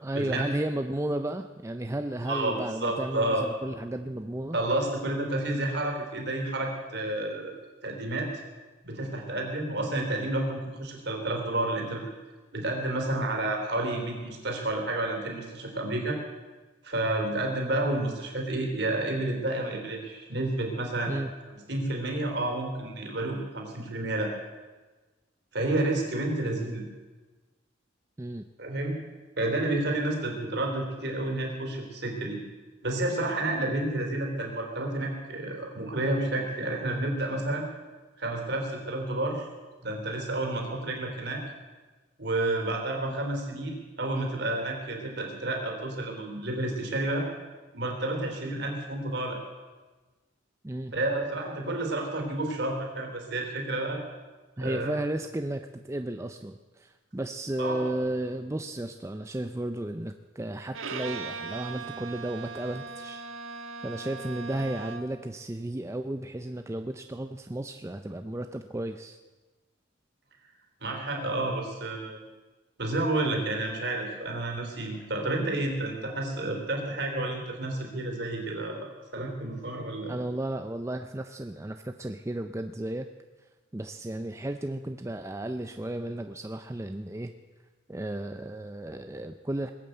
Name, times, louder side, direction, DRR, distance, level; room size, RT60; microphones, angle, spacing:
voice 1, 0.0-4.6 21.1-21.3 28.2-28.5 43.1-43.2 50.6-51.0 54.6-63.2 63.5-69.2 80.1-83.1 83.7-87.3 87.9-89.7, right 1 dB, 15° right, 7 dB, 0.5 m, -34 dB
voice 2, 2.3-3.4 4.5-7.5 7.8-8.3 8.8-12.0 12.5-16.2 16.8-21.1 21.7-24.3 25.5-26.8 28.6-29.0 29.4-32.4 32.8-37.7 38.2-39.5 39.8-41.4 42.2-47.3 47.7-49.4 50.9-54.0 54.6-55.0 57.6-57.9 70.8-72.2 72.8-80.2, right 2 dB, 55° right, 2 dB, 3.6 m, -30 dB
Bowed string instrument, 60.7-65.2, right 4 dB, 85° right, 1.3 m, -39 dB
20.5 x 8.8 x 7.9 m, 1.3 s
head